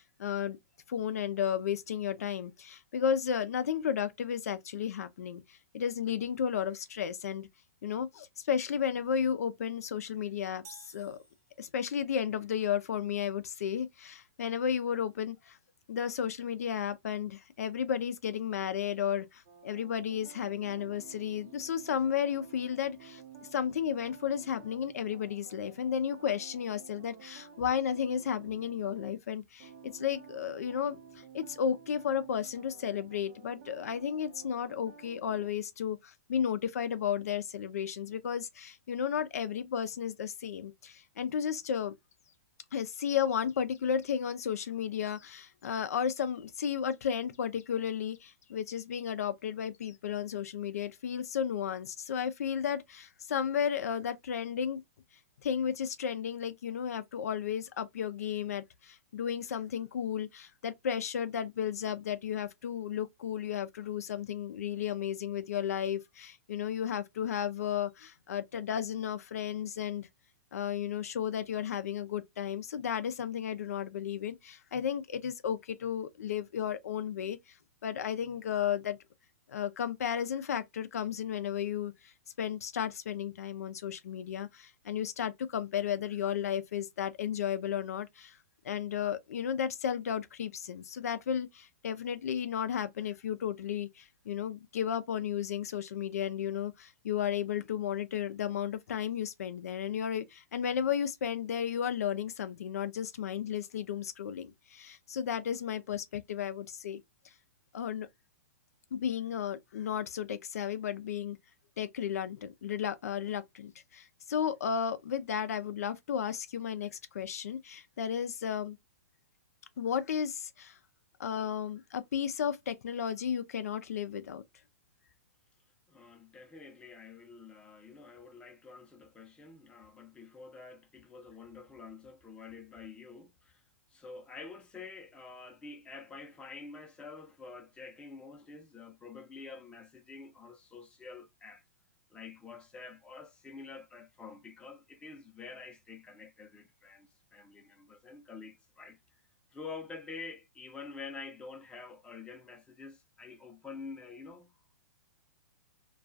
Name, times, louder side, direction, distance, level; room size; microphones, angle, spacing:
voice 1, 0.2-0.6 0.9-7.5 7.8-11.2 11.6-15.6 15.9-23.2 23.5-41.9 42.7-54.8 55.4-70.1 70.5-77.6 77.8-79.0 79.5-82.1 82.4-88.4 88.6-107.0 107.7-108.1 108.9-111.4 111.8-118.8 119.8-120.8 121.2-124.4, left 8 dB, 75° left, 0.4 m, -33 dB
sound 1, 10.6-12.0, right 3 dB, 80° right, 0.7 m, -54 dB
sound 2, 19.5-29.2 29.6-35.5, right 7 dB, 50° right, 0.7 m, -53 dB
voice 2, 125.9-133.6 133.9-141.6 142.1-149.2 149.5-154.8, left 4 dB, 10° left, 0.6 m, -48 dB
2.3 x 2.2 x 2.4 m
hypercardioid pair, 125°, 8 cm